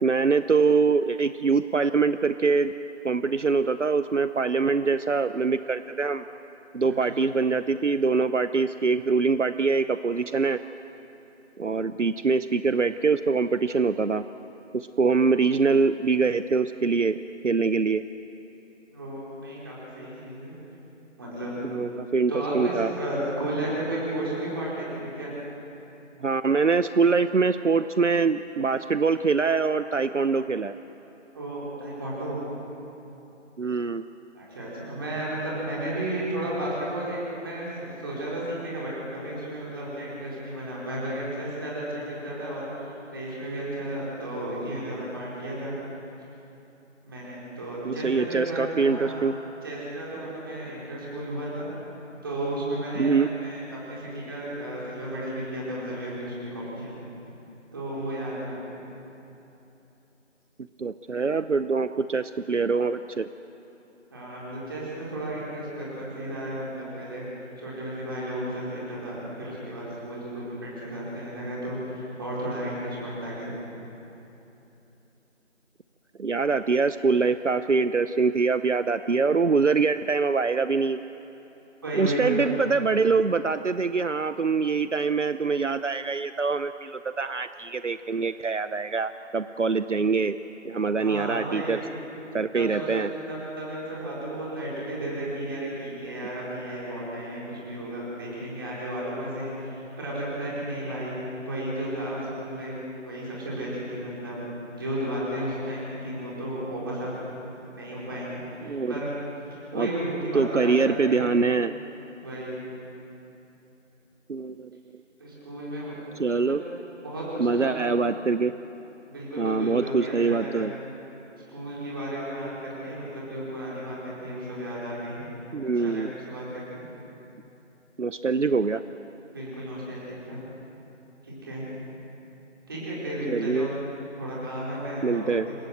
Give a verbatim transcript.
मैंने तो एक यूथ पार्लियामेंट करके कंपटीशन होता था, उसमें पार्लियामेंट जैसा मिमिक करते थे हम। दो पार्टीज़ बन जाती थी, दोनों पार्टीज़ की एक रूलिंग पार्टी है, एक अपोजिशन है और बीच में स्पीकर बैठ के उसका कंपटीशन होता था। उसको हम रीजनल भी गए थे उसके लिए, खेलने के लिए। तो नहीं, काफ़ी सही चीज़ है। मतलब हाँ, काफ़ी तो आप इंटरेस्टिंग था। ऐसे अ, स्कूल लेवल पे भी उसमें भी पार्ट लेते थे क्या? हाँ, मैंने स्कूल लाइफ में स्पोर्ट्स में बास्केटबॉल खेला है और ताइक्वांडो खेला है। ओह! ताइक्वांडो। हुँ। अच्छा, अच्छा। तो मैं मतलब मैंने भी थोड़ा बास्केटबॉल एक मैंने स सोचा था सीखने का बट कभी उसमें मतलब उतना इंटरेस्ट नहीं बना। मैं वही अच्छा से ज़्यादा अच्छा खेलता था और रेस में भी अच्छा था, तो ये दोनों पार्ट किया था मैंने। तो ये चेस सही है, में भी एक चेस बार काफ़ी हाँ, इंटरेस्टिंग। चेस का थोड़ा मैंने इंटर स्कूल हुआ था, तो उसमें मैंने हुँ, अपने अपनी सिटी का अ, सिल्वर मेडल भी लिया था उधर भी अपने स्कूल कॉम्पिटिशन में। तो वो याद है मेरे को। फिर तो अच्छा है यार, फिर तो आपको चेस के प्लेयर हो आप अच्छे। हाँ, मतलब चेस में थोड़ा इंटरेस्ट बचपन से ही रहा है। मतलब पहले छोटे-छोटे भाई लोगों के साथ खेलता था, फिर उसके बाद स्कूल स्कूल में फ्रेंड्स के साथ खेलने लगा तो और थोड़ा इंटरेस्ट बढ़ता गया। याद आती है स्कूल लाइफ, काफ़ी इंटरेस्टिंग थी, अब याद आती है और वो गुज़र गया टाइम, अब आएगा भी नहीं। वही, उस वही टाइम पे मतलब पता है बड़े लोग बताते थे कि हाँ, तुम यही टाइम है, तुम्हें याद आएगा ये, तब हमें फ़ील होता था हाँ, ठीक है देख लेंगे क्या याद आएगा, कब कॉलेज जाएँगे, यहाँ मज़ा नहीं आ हाँ, रहा, वही टीचर्स सर पे ही तब रहते हैं। सब तब तब इन सब बातों को बहुत लाइटली लेते थे कि अरे ठीक है यार, अभी है, बहुत टाइम है, कुछ भी होगा तो देख लेंगे आगे वालों में से। पर अब लगता है कि नहीं भाई, वही जो था स्कूल में वही सबसे बेस्ट थी। मतलब जो बातें उस टाइम की थी वो तो वापस अब नहीं हो पाएंगी। और पर वही अब वही तो थोड़ा-सा अच्छा करियर पे लगता है। ध्यान है। वही, तो स्कूल में वो चलो, मतलब बहुत कुछ था मज़ा आया मतलब। बात करके। बिल्कुल, हाँ, बिल्कुल, बहुत बहुत ही खुश था, ये अच्छा बात तो लगा। है। स्कूल के बारे में बात करके मतलब जो पुरानी बातें थी वो सब याद आ गई। अच्छा लगा हुँ, तुमसे बात करके। नॉस्टैल्जिक हो गया। बिल्कुल नॉस्टैल्जिक था। ठीक है। ठीक है फिर चलो, चलिए, थोड़ा काम है, मैं मिलते हैं।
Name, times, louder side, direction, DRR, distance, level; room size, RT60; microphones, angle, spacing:
voice 1, 0.0-2.7 3.0-6.2 6.7-10.6 11.6-14.2 14.7-17.2 17.4-18.0 21.6-22.9 26.2-30.7 33.6-34.0 47.8-49.3 53.0-53.3 60.8-63.3 76.2-81.0 81.9-90.4 90.6-91.8 92.3-93.1 108.6-108.9 109.7-109.9 110.3-111.7 114.3-114.7 116.2-116.6 117.4-118.5 119.4-120.7 125.5-126.1 128.0-128.8 133.3-133.7 135.0-135.5, right 4 dB, 70° right, 12 dB, 0.8 m, -24 dB
voice 2, 18.9-20.5 21.2-21.6 22.3-25.4 31.3-32.4 34.3-45.8 47.0-49.2 49.6-51.7 52.2-57.1 57.7-58.8 64.1-67.2 67.6-73.6 81.8-82.5 91.0-91.8 92.5-102.7 103.0-109.1 109.7-111.2 112.2-112.6 115.2-116.6 117.0-118.1 119.1-120.7 121.5-125.2 125.7-126.8 129.3-130.4 131.2-131.6 132.7-133.8 134.2-135.4, right 1 dB, 20° right, -7 dB, 4.6 m, -33 dB
27.5 x 16.5 x 7.9 m, 3.0 s
figure-of-eight pair, 165°, 37 cm